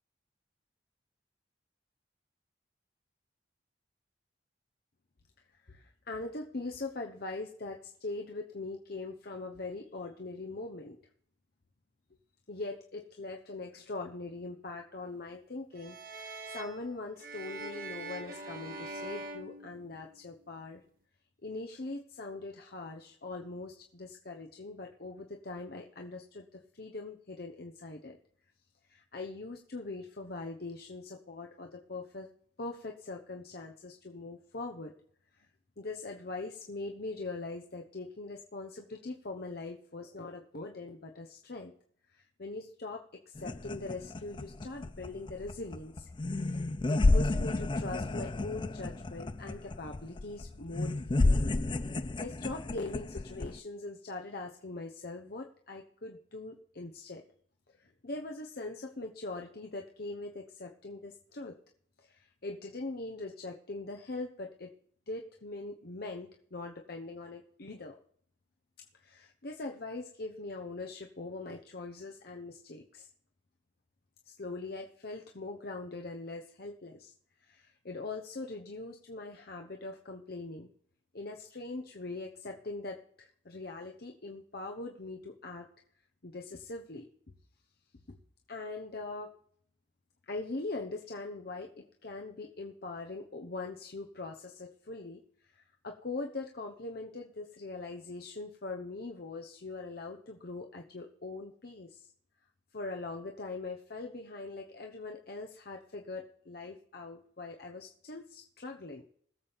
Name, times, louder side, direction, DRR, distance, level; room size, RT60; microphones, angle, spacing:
voice 1, 5.7-11.0 12.5-20.8 21.4-28.2 28.9-32.3 32.6-34.9 35.3-35.5 35.8-41.7 42.1-46.1 46.5-46.6 46.9-51.4 52.2-57.2 57.8-61.6 62.0-64.7 65.1-68.0 69.0-73.1 74.2-77.1 77.4-80.7 81.1-85.7 86.2-87.1 88.1-88.2 88.5-89.3 90.3-95.2 95.5-102.1 102.7-109.0, left 3 dB, 55° left, 2 dB, 1.0 m, -42 dB
sound 1, 15.7-20.4, right 2 dB, 50° right, 1.7 m, -43 dB
sound 2, 43.4-53.6, left 2 dB, 25° left, 0.4 m, -31 dB
21.0 x 7.4 x 3.5 m, 0.63 s
head